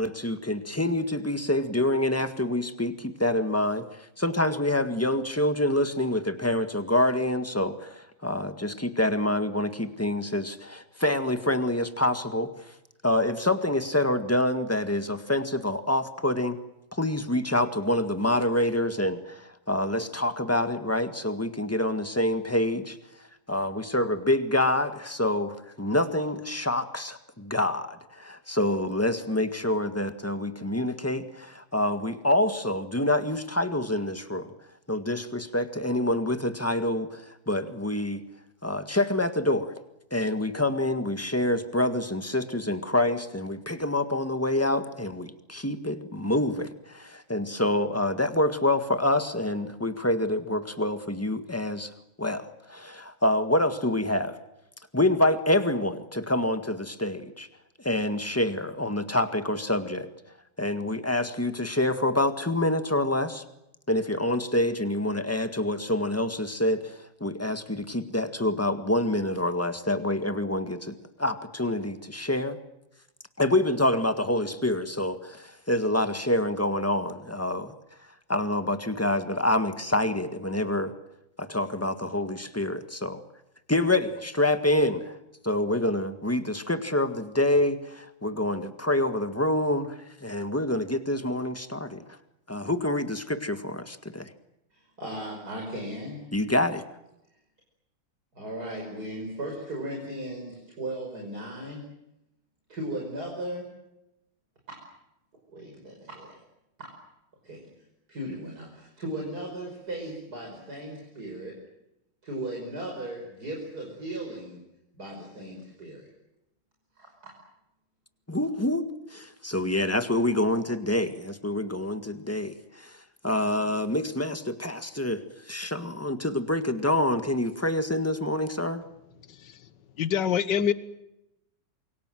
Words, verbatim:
to continue to be safe during and after we speak. Keep that in mind. Sometimes we have young children listening with their parents or guardians, so uh, just keep that in mind. We want to keep things as family friendly as possible. Uh, if something is said or done that is offensive or off-putting, please reach out to one of the moderators and uh, let's talk about it, right? So we can get on the same page. Uh, we serve a big God, so nothing shocks God. So let's make sure that uh, we communicate. Uh, we also do not use titles in this room. No disrespect to anyone with a title, but we uh, check them at the door. And we come in, we share as brothers and sisters in Christ, and we pick them up on the way out, and we keep it moving. And so uh, that works well for us, and we pray that it works well for you as well. Uh, what else do we have? We invite everyone to come onto the stage and share on the topic or subject. And we ask you to share for about two minutes or less. And if you're on stage and you want to add to what someone else has said, we ask you to keep that to about one minute or less. That way everyone gets an opportunity to share. And we've been talking about the Holy Spirit, so there's a lot of sharing going on. Uh, I don't know about you guys, but I'm excited whenever I talk about the Holy Spirit. So get ready, strap in. So we're going to read the scripture of the day. We're going to pray over the room, and we're going to get this morning started. Uh, who can read the scripture for us today? Uh, I can. You got it. All right. We're in First Corinthians twelve and nine. To another. Wait, let that okay. Computer went out. To another, faith by the same Spirit. To another, gifts of healing by the same Spirit. Whoop, whoop. So yeah, that's where we're going today. That's where we're going today. Uh, Mixed Master Pastor Sean, to the break of dawn, can you pray us in this morning, sir? You down with Emmy?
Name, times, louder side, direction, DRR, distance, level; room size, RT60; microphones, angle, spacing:
voice 1, 0.0-12.5 13.0-16.6 16.9-23.0 23.5-34.5 34.9-37.2 37.5-38.2 38.6-39.7 40.1-51.9 52.2-54.4 54.9-57.5 57.8-60.1 60.6-63.4 63.9-66.9 67.2-72.6 73.4-77.7 78.3-80.9 81.4-83.2 83.7-85.1 85.4-89.9 90.2-92.0 92.5-94.3 96.3-96.8 118.3-122.9 123.2-128.8, left 1 dB, 10° left, 9 dB, 1.5 m, -27 dB
voice 2, 94.7-96.2 98.3-101.8 102.7-103.7 104.7-104.8 105.5-106.4 106.8-106.9 107.4-107.6 108.1-111.6 112.2-114.6 114.9-116.1 117.0-117.3, right 1 dB, 45° right, 0 dB, 6.0 m, -37 dB
voice 3, 129.3-129.7 130.0-130.7, left 9 dB, 60° left, 14 dB, 1.7 m, -26 dB
28.0 x 24.0 x 7.8 m, 0.89 s
omnidirectional pair, 2.2 m